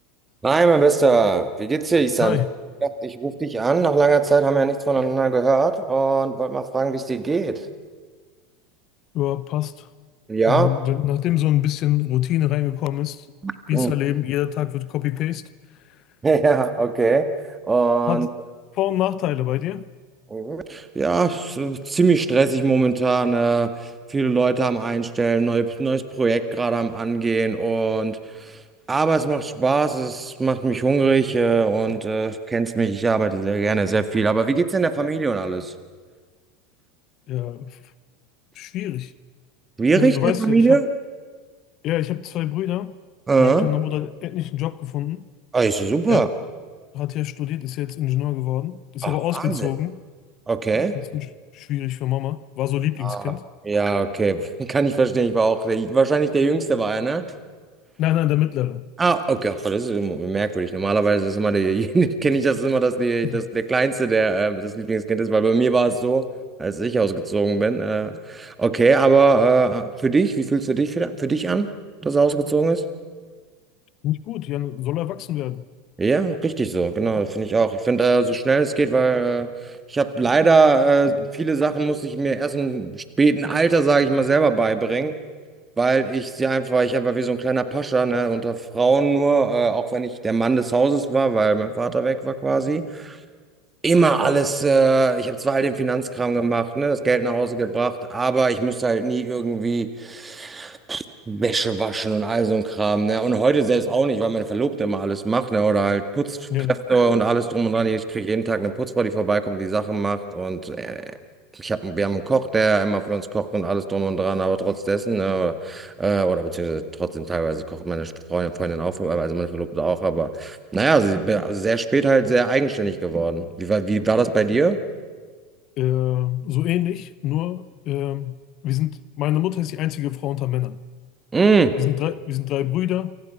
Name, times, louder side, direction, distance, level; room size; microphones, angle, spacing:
voice 1, 0.4-2.4 2.8-7.7 10.3-10.7 13.4-13.9 16.2-17.3 17.7-18.3 20.3-28.6 28.9-35.7 39.8-40.9 43.3-43.7 45.5-46.3 49.0-49.7 50.5-51.0 53.0-53.3 53.6-57.3 59.0-66.3 66.6-71.7 72.0-72.8 76.0-85.2 85.8-93.2 93.8-111.2 111.5-124.8 131.3-131.8, right 4 dB, 20° right, 2.0 m, -21 dB
voice 2, 9.1-9.9 10.5-13.3 13.7-15.4 15.9-16.0 18.1-18.3 18.7-19.9 37.3-37.8 38.5-39.1 39.9-40.8 41.8-42.9 43.4-45.3 46.1-46.3 46.9-50.0 50.9-51.3 51.5-53.4 58.0-58.9 63.2-63.5 74.0-75.6 106.5-106.8 125.8-128.4 128.6-130.8 131.8-133.2, left 14 dB, 45° left, 0.7 m, -25 dB
29.0 x 24.5 x 6.0 m
hypercardioid pair, 80°, 0 cm